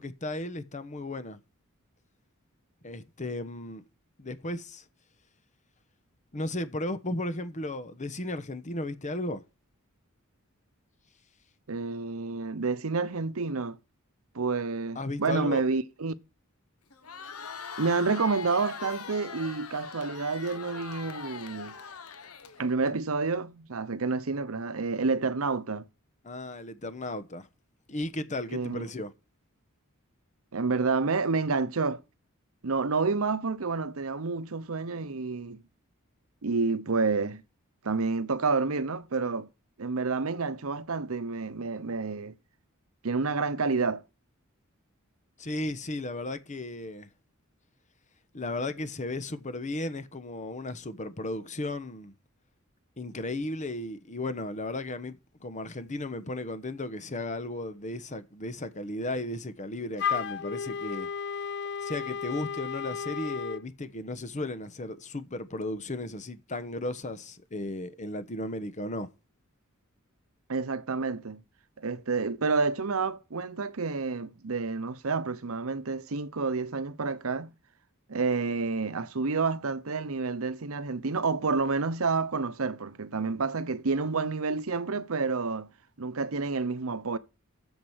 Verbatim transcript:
que está él está muy buena. Este, después, no sé, por vos, vos por ejemplo, de cine argentino, ¿viste algo? Eh, de cine argentino, pues, ¿Has visto bueno, me algo? vi, me han recomendado bastante y casualidad ayer me vi el, el primer episodio, o sea, sé que no es cine, pero ajá, eh, El Eternauta, Ah, El Eternauta. ¿Y qué tal? ¿Qué te que pareció? en verdad me, me enganchó. No, no vi más porque, bueno, tenía mucho sueño y, y pues también toca dormir, ¿no? Pero en verdad me enganchó bastante y me, me, me tiene una gran calidad. Sí, sí, la verdad que la verdad que se ve súper bien, es como una superproducción increíble y, y bueno, la verdad que a mí como argentino me pone contento que se haga algo de esa, de esa calidad y de ese calibre acá. Me parece que sea que te guste o no la serie, viste que no se suelen hacer superproducciones así tan grosas eh, en Latinoamérica, ¿o no? Exactamente. Este, pero de hecho me he dado cuenta que de, no sé, aproximadamente cinco o diez años para acá, eh, ha subido bastante el nivel del cine argentino, o por lo menos se ha dado a conocer, porque también pasa que tiene un buen nivel siempre, pero nunca tienen el mismo apoyo.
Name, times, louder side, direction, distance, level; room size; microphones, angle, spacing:
voice 1, 0.0-1.4 2.8-3.8 4.2-4.8 6.3-9.4 14.9-15.6 26.2-27.5 27.9-29.1 45.4-47.1 48.3-52.1 53.0-61.1 61.8-69.1, left 2 dB, 35° left, 1.0 m, -35 dB
voice 2, 11.7-13.8 14.3-16.1 17.8-21.8 22.6-25.9 28.5-28.8 30.5-32.0 32.6-35.6 36.4-37.4 37.8-39.5 39.8-42.3 43.0-44.0 70.5-71.4 71.8-77.5 78.1-85.7 86.0-87.2, right 4 dB, 70° right, 0.8 m, -29 dB
Crowd, 16.9-22.9, left 5 dB, 90° left, 1.1 m, -41 dB
Wind instrument woodwind instrument, 60.0-63.6, left 6 dB, 55° left, 0.5 m, -33 dB
7.6 x 7.4 x 7.9 m
head